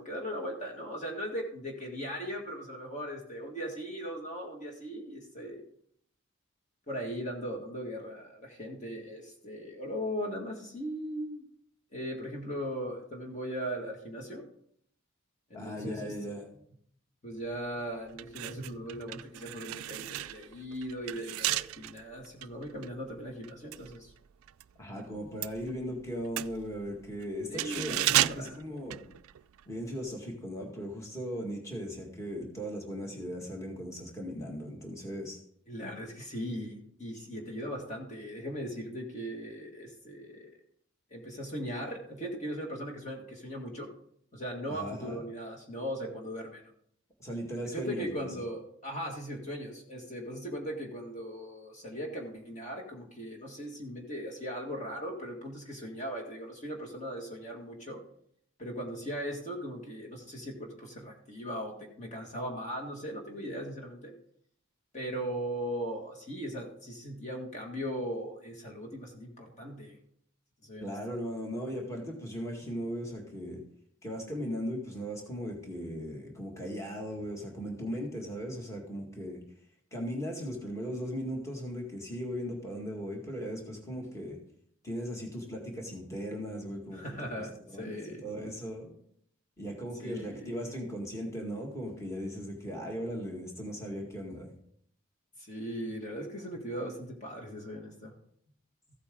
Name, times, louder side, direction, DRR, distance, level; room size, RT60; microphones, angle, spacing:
voice 1, 0.0-5.6 6.9-11.4 11.9-14.4 15.5-16.3 17.2-24.1 27.5-28.6 35.7-40.5 41.1-43.9 44.3-46.6 47.7-58.0 58.6-64.1 64.9-70.0 70.6-71.0 86.9-88.2 90.0-90.6 95.4-98.1, equal, 35° left, 0 dB, 1.9 m, -38 dB
voice 2, 15.5-16.5 24.8-29.0 29.7-35.4 44.7-45.2 47.2-48.4 70.8-73.6 74.0-79.4 79.9-84.4 84.8-87.0 87.4-88.9 89.6-94.5, equal, 15° left, 0 dB, 1.9 m, -38 dB
sound 1, 17.5-17.7 18.1-24.7 25.0-29.6 29.9-30.1, right 15 dB, 85° right, 0.3 m, -34 dB
15.0 x 8.6 x 3.8 m, 0.66 s
head